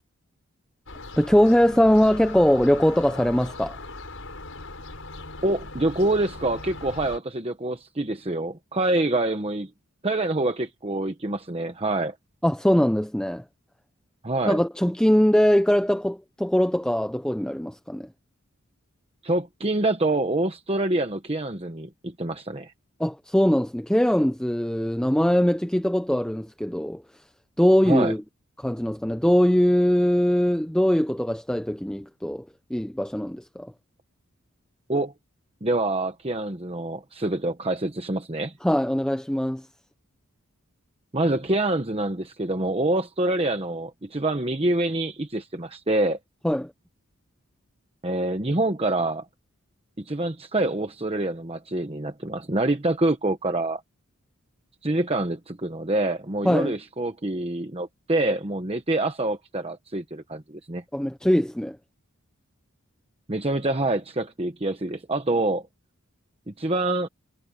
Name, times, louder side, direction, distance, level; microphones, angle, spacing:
sound 1, 0.9-7.2, left 2 dB, 65° left, 6.6 m, -39 dB
voice 1, 1.2-3.8 12.4-13.4 14.5-18.1 23.0-27.0 27.6-28.2 28.6-32.4 32.7-33.7 38.6-39.6 46.4-46.7 56.4-56.7 60.9-61.8, equal, 5° left, 0.5 m, -21 dB
voice 2, 5.4-9.7 10.0-12.1 14.2-14.6 19.2-22.7 27.8-28.1 34.9-35.1 35.6-38.5 41.1-46.2 48.0-49.3 50.0-53.8 54.8-60.8 63.3-65.7 66.6-67.1, right 2 dB, 25° right, 1.1 m, -26 dB
head